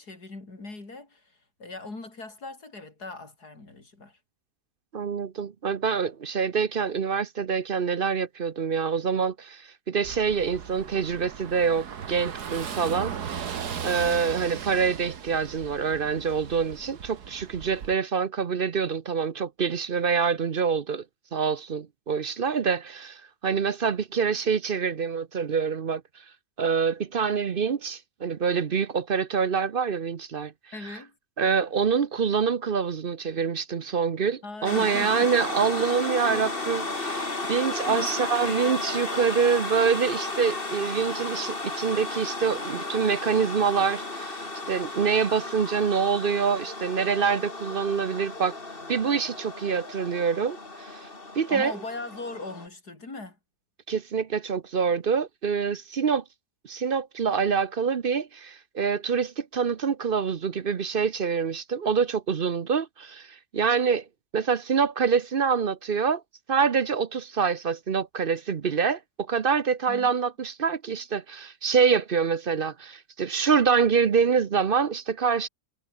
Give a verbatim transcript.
çevirmeyle ya onunla kıyaslarsak evet daha az terminoloji var. Anladım. Ay ben şeydeyken, üniversitedeyken neler yapıyordum ya. O zaman bir de şey ya, insanın tecrübesi de yok, gençsin falan. Ee, hani paraya da ihtiyacın var öğrenci olduğun için. Çok düşük ücretleri falan kabul ediyordum. Tamam, çok gelişmeme yardımcı oldu sağ olsun o işler de. Hani mesela bir kere şeyi çevirdiğimi hatırlıyorum bak. Ee, bir tane vinç, hani böyle büyük operatörler var ya, vinçler. Evet. Ee, onun kullanım kılavuzunu çevirmiştim Songül. Ama Ay. yani Allah'ım ya Rabbim, vinç aşağı, vinç yukarı, böyle işte e, vincin işi- içindeki işte bütün mekanizmalar, işte neye basınca ne oluyor, işte nerelerde kullanılabilir. Bak, bir bu işi çok iyi hatırlıyorum. Bir Ama de o bayağı zor olmuştur, değil mi? kesinlikle çok zordu. Ee, Sinop Sinop'la alakalı bir e, turistik tanıtım kılavuzu gibi bir şey çevirmiştim. O da çok uzundu. Yani mesela Sinop Kalesi'ni anlatıyor. Sadece otuz sayfa Sinop Kalesi bile. O kadar Hı. detaylı anlatmışlar ki işte şey yapıyor mesela. İşte şuradan girdiğiniz zaman işte karşı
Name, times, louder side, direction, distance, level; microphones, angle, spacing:
voice 1, 0.0-4.2 30.7-31.1 34.4-35.3 36.3-36.6 37.9-38.8 51.5-53.4 69.9-70.1, left 3 dB, 75° left, 5.6 m, -39 dB
voice 2, 4.9-9.6 9.9-13.6 13.8-21.0 21.3-26.0 26.6-30.5 30.8-30.9 31.4-48.5 48.9-51.1 51.3-51.7 53.9-56.2 56.6-64.0 64.3-66.2 66.5-75.5, right 6 dB, 45° right, 0.8 m, -26 dB
Car passing by / Engine, 10.0-17.9, right 7 dB, 75° right, 2.0 m, -37 dB
sound 1, 34.7-52.7, left 2 dB, 35° left, 3.2 m, -34 dB
omnidirectional pair, 1.7 m